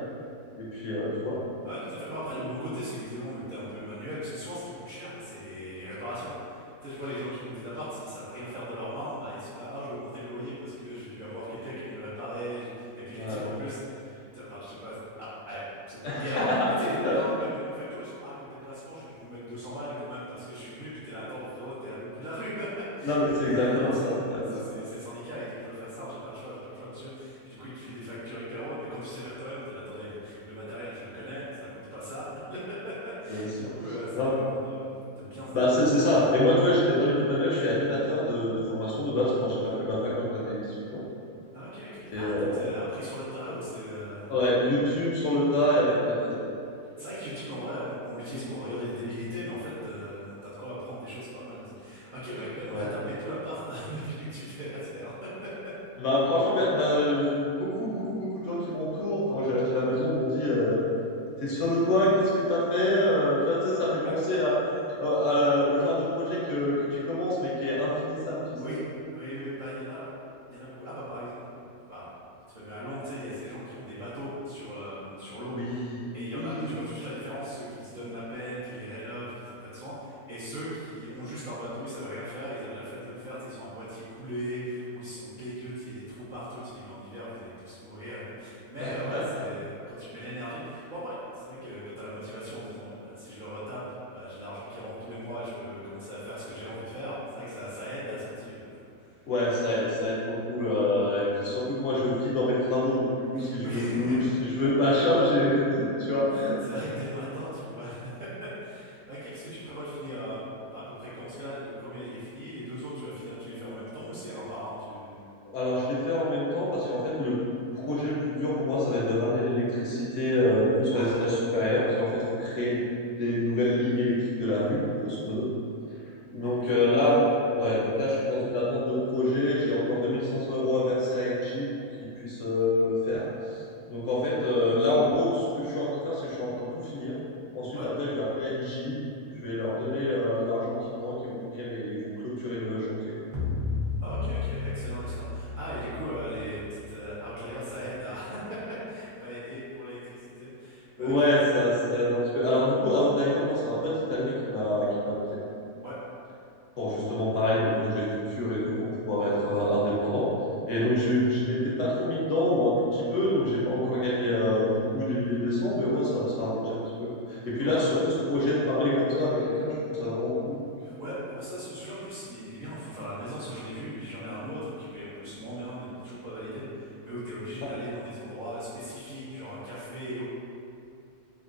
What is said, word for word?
Et puis, heu, puis voilà. Ouais, tout à fait. Bah, après, le bon côté, c'est qu'évidemment, vu que tu es un peu manuel, parce que souvent, ce qui coûte cher, c'est les réparations. Tu sais, je vois les gens qui montent des apparts, ils savent rien faire de leurs mains, bah, ils sont là, ah, je veux monter le loyer parce que je vais avoir quelqu'un qui me réparer, et puis, tu sais, en Ouais. plus, ça marche, je sais pas, ah, allez, c'est pas bien. Tu sais, alors, même, en fait, toi, je sais pas, mon déplacement, je vais vous mettre deux cents balles quand même, parce que je suis venu, puis t'es là, attends, frérot, t'es à l'autre bout de la rue. Non, mais c'est exactement ça. Ouais, Ça, c'est c'est le syndicat qui peut faire ça, j'ai pas le choix, j'ai pas le choix, monsieur. Du coup, il te fait des factures hyper hautes, mais quand tu sais faire toi-même, t'es là, attendez, le matériel, je le connais, ça coûte pas ça. bien Du sûr. coup, euh, c'est Non. vraiment euh, de bien Bah, c'est c'est ça. Et moi, tu vois, j'étais pas du tout manuel, je suis animateur de, de formation de base quand j'ai pas fait ma fac en journalisme, tu vois. Ah, ok, ok. Et Ah, toi, euh, t'as appris sur le tas ou c'est. euh, ouais, YouTube sur le tas et avec la pratique. C'est vrai que YouTube, en vrai, on, on l'utilise pour regarder des débilités, mais en fait, euh, t'as de quoi apprendre des choses pas mal. Ok, ouais, ouais, en fait, Ouais. t'as pris tout l'appart depuis que tu fais la terre. Bah, franchement, bah, bah, beaucoup, beaucoup, beaucoup de gens qui m'entourent, quand j'ai acheté la maison, m'ont dit euh, t'es sûr de toi? Qu'est-ce que t'as fait? Euh, tu vois, tu sais, ça fait penser à, à- à- au genre de projet que, que tu commences, mais qui est infinissable, tu sais. Oui, oui, oui, bah, il y en a, il y en a beaucoup. Ah, bah, par exemple, bah, tu fais bien à Londres, tu sais, il y a ces gens qui ont des bateaux sur, euh, sur l'eau. Oui, Et il y en a, tu vois oui. juste la différence, ceux qui se donnent la peine, qui les rénovent, qui prennent soin, et ceux qui ont juste un bateau, ils savent rien faire, ils ont la flemme de le faire, tu sais, ils sont à moitié coulés, ou ils sont dégueux, tu sais, il y a des trous partout, tu sais, en hiver, vous allez tous mourir. Mais euh, ouais, c'est quand tu mets l'énergie. Bon, après, c'est vrai que quand tu as la motivation en disant, bon, bah, si je le retape, bah, j'ai l'argent qui rentre tous les mois, je peux commencer à faire ce que j'ai envie de faire. C'est vrai que ça, ça aide à se motiver. Ouais, ça aide, ça aide beaucoup. Euh, et puis surtout que moi, je vis dans mes travaux, donc du coup, si je veux louer, si je veux machin, j'ai, tu vois. C'est vrai que dès le matin, tu peux pas. Ok, est-ce que tu prévois de finir euh, à peu près quand? Parce que là, le premier il est fini, les deux autres, tu vas finir, tu les fais en même temps ou c'est un par un tu... Alors, je l'ai fait en même temps parce qu'en fait, le projet le plus dur pour moi, ça va être de ramener l'électricité euh, sur les étages supérieurs, parce qu'en fait, il faut créer des nouvelles lignes électriques de la rue, grosso modo. Donc euh, là, ouais, donc là, je suis dans une attente de projet. J'ai encore deux mille cinq cents euros à verser à Engie pour qu'ils puissent euh, me le faire. Donc en fait, euh, là, en gros, ce que je suis en train de faire, c'est que je suis en train de tout finir. Ensuite, Ouais, après, je vais appeler Engie. Je vais leur donner euh, l'argent qui manque et en tout cas, ils vont clôturer le chantier. ah, ok, ok, excellent, excellent. Ah, et du coup, euh, les petites euh, outliers, ça aide à, à aider pour l'électricité. Ok, Ouais, ça, ça aide un petit peu. Alors du coup, Outlier, moi, c'est un pote italien qui m'a qui m'a pris ouais, pour justement, pareil, le projet futur et tout, pour pouvoir être euh, indépendant. Et donc, je, je m'étais pas trop mis dedans, ou un tout petit peu, donc j'ai pas encore gagné euh, beaucoup début décembre, mais ouais, ça, ça ralentit un petit peu. Et puis là, ouais. surtout ce projet de parler comme ça avec quelqu'un, je trouve ça vraiment cool. Ouais, bah ça c'est sûr. En plus, il il est bien. Enfin, la maison, ça j'en ai vu, mais j'en ai un autre qui paye en plus moins bien, mais toujours pas validé. Mais où t'es obligé Ah, d'aller dans des endroits spécifiques, genre un café.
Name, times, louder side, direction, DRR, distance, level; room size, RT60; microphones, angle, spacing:
voice 1, 0.5-1.4 13.2-13.4 16.0-16.7 17.0-17.2 23.0-24.8 33.3-33.7 34.1-34.3 35.5-41.0 42.1-42.7 44.3-46.5 52.7-52.9 56.0-60.8 61.4-64.5 65.0-68.7 75.5-75.9 76.3-76.8 88.8-89.2 99.3-106.6 115.4-117.4 117.7-122.8 123.2-125.5 126.3-127.3 127.5-131.7 132.0-133.6 133.9-137.2 137.5-139.0 139.4-143.1 151.0-155.2 156.8-160.3 160.7-170.6, left 1 dB, 65° left, -6 dB, 0.8 m, -26 dB
voice 2, 1.6-35.8 41.5-44.3 46.8-55.7 68.6-68.8 69.1-70.1 70.5-72.1 72.5-75.8 76.1-99.3 103.3-104.1 106.3-115.2 120.9-121.4 126.4-127.0 137.7-137.9 144.0-151.6 155.8-156.0 159.2-159.7 167.6-168.0 170.8-180.2, equal, 50° right, -12 dB, 0.6 m, -38 dB
sound 1, 143.3-147.8, left 4 dB, 75° right, 1.1 m, -33 dB
3.7 x 2.4 x 2.4 m, 2.5 s
omnidirectional pair, 1.6 m